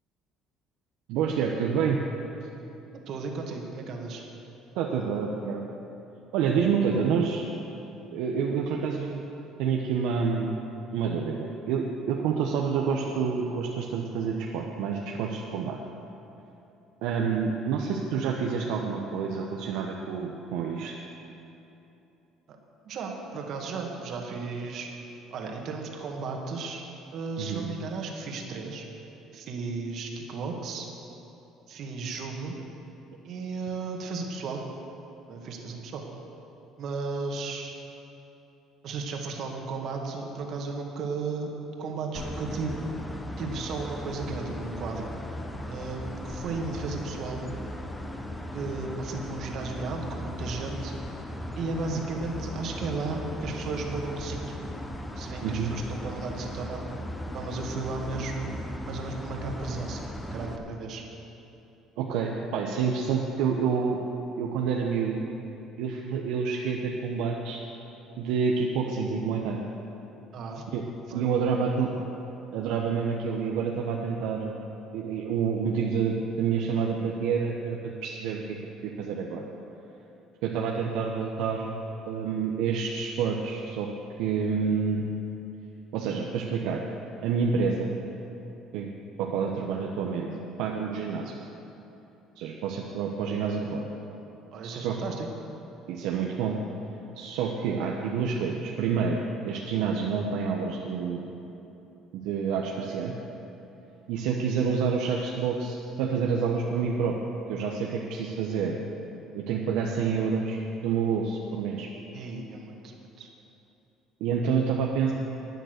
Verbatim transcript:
Boas, Tiago, tudo bem? Tudo e contigo, como é que andas? Está tudo bem, obrigado. Olha, diz-me uma coisa, nós, eu, eu por acaso tenho aqui uma, uma dúvida. Eu, eu, como tu sabes, eu gosto, gosto bastante de fazer desporto, mais desportos de combate. Ahm, não sei se tu já fizeste alguma coisa relacionada com, com isto. Já, por acaso já. Já fiz. Olha, em termos de combates, eh, se não Uhum. me engano, acho que fiz três. Fiz kickbox, fiz judo e eh, defesa pessoal. Eh, fiz defesa pessoal. Mas, não sei se já foste a algum combate, por acaso eu nunca. Combates nunca tive. Tive só uma coisa que era tipo um quadro, eh, que foi em defesa pessoal. Que eu fui para um ginásio grande com muita gente e é basicamente, acho que é lá que as pessoas rodam de cinto. Se bem que as Uhum. pessoas estão para mudar de cinto ou não. Não, mas eu fui lá mesmo, mais ou menos para marcar presença, que era a primeira vez. Ok, pá, isso é interessante porque eu, eu, eu quando era miúdo, eu, eu cheguei a ter combates de kickboxing e Muay Thai. Ah, E eu, e eu foi. adorava aquilo, adorava mesmo aquilo, e agora estava a tentar. e- e O motivo da da minha chamada para ti era, era para te perceber o que é que eu podia fazer agora. Porque eu estava a tentar voltar hum, a estes esportes, só que, hum, ou seja, para explicar, a minha empresa, que- para a qual eu trabalho atualmente, paga-me o ginásio. Ou seja, posso ir para, para o ginásio todo. Olha, isso é Só que fantástico. isso é muito bom. Só que há aqui duas coisas. Primeiro, este ginásio não tem aulas de, de artes marciais. E se eu quiser usar os saques de boxe para fazer as aulas por mim próprio, porque eu já sei o que é que preciso fazer, eu tenho que pagar cem euros do meu bolso por mês. E é muito, muito. E então eu estava a pensar,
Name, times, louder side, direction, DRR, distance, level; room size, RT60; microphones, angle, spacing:
voice 1, 1.1-2.0 4.7-5.6 6.3-7.4 8.1-9.2 9.6-10.6 10.9-15.8 17.0-20.9 27.4-27.7 55.4-55.7 62.0-64.0 64.4-65.2 65.8-67.6 68.2-69.6 70.7-70.8 71.1-72.1 72.5-74.6 74.9-78.6 78.8-79.5 80.4-83.9 84.2-85.1 85.9-86.8 87.2-87.9 88.7-88.9 89.2-90.3 90.6-91.4 92.4-93.9 94.6-95.0 95.9-96.6 97.2-99.2 99.4-101.4 102.1-103.1 104.1-107.2 107.5-108.8 109.3-111.9 114.2-115.1, right 6 dB, 80° right, 0 dB, 0.9 m, -28 dB
voice 2, 3.1-4.2 22.5-22.6 22.9-24.9 25.3-26.8 27.1-28.9 29.3-30.9 31.7-32.6 33.2-34.6 35.3-36.0 36.8-37.7 38.8-41.5 41.8-42.9 43.4-45.1 45.7-47.4 48.5-50.9 51.6-54.6 55.2-56.9 57.3-60.0 60.3-61.0 70.3-70.6 71.1-71.3 94.5-95.3 112.1-113.3, right 4 dB, 60° right, 1 dB, 1.9 m, -34 dB
sound 1, 42.1-60.6, left 1 dB, 10° left, 1.0 m, -37 dB
12.0 x 9.1 x 6.5 m, 3.0 s
supercardioid pair, 95°, 0 cm